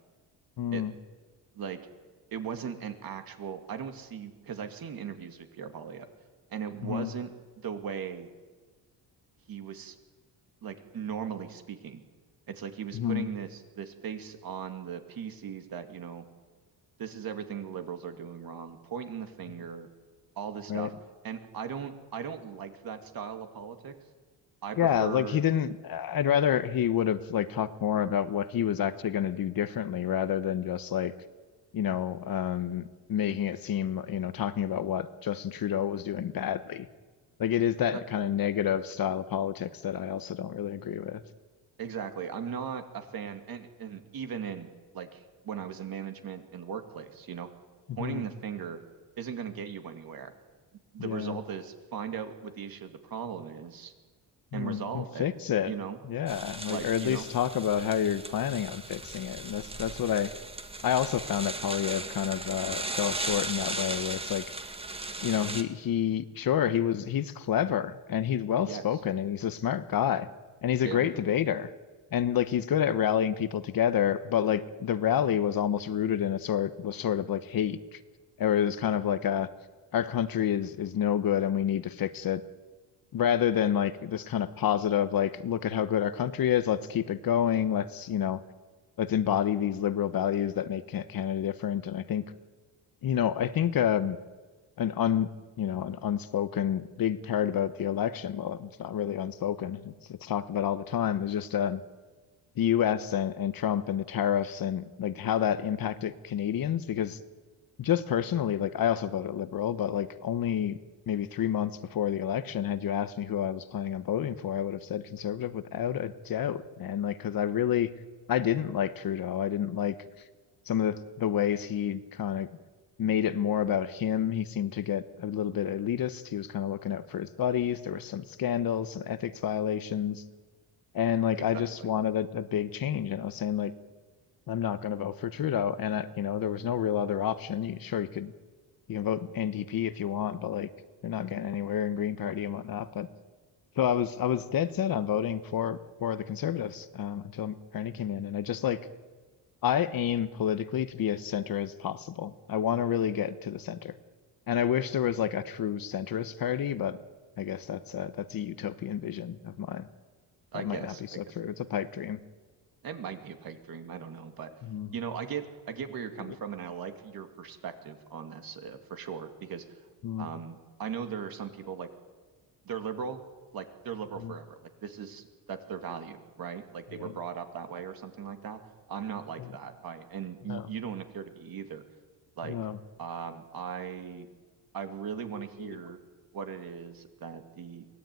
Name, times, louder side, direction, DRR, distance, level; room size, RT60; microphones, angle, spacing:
voice 1, 0.6-0.9 6.8-7.1 12.9-13.3 20.7-20.9 24.8-31.1 31.7-36.9 37.4-41.2 47.9-48.2 51.0-51.4 54.5-55.7 56.0-60.3 60.8-64.4 65.2-70.3 70.6-71.7 72.1-78.0 78.4-79.5 79.9-82.4 83.1-88.4 89.0-92.2 93.0-94.2 94.8-95.3 95.6-101.8 102.6-107.2 107.8-110.8 111.1-117.9 118.3-119.9 120.7-122.5 123.0-130.2 130.9-133.7 134.5-138.3 138.9-140.7 141.0-143.1 143.8-148.8 149.6-153.9 154.5-157.0 157.4-159.9 160.5-162.2 164.6-164.9 170.0-170.3 174.2-174.3 176.9-177.1 179.4-179.5 180.5-180.7 182.4-182.8, left 9 dB, 50° left, 13 dB, 1.1 m, -29 dB
voice 2, 2.3-6.1 6.5-8.3 9.5-10.0 10.6-12.0 12.5-16.2 17.0-19.9 20.4-20.9 21.2-23.9 24.6-25.4 37.9-38.0 41.8-47.5 48.0-48.8 49.2-50.3 50.9-53.9 54.5-55.3 55.7-56.0 56.7-57.3 68.7-69.0 70.8-71.1 131.5-131.9 160.5-161.7 162.8-164.5 164.9-169.6 170.2-171.9 172.6-173.2 173.5-178.6 178.9-181.8 182.4-182.6 183.0-184.3 184.7-186.0 186.3-187.9, right 7 dB, 50° right, 7 dB, 2.4 m, -38 dB
sound 1, 56.3-65.6, right 2 dB, 15° right, 1.6 m, -37 dB
23.0 x 18.0 x 9.3 m, 1.4 s
cardioid pair, 125°, 44 cm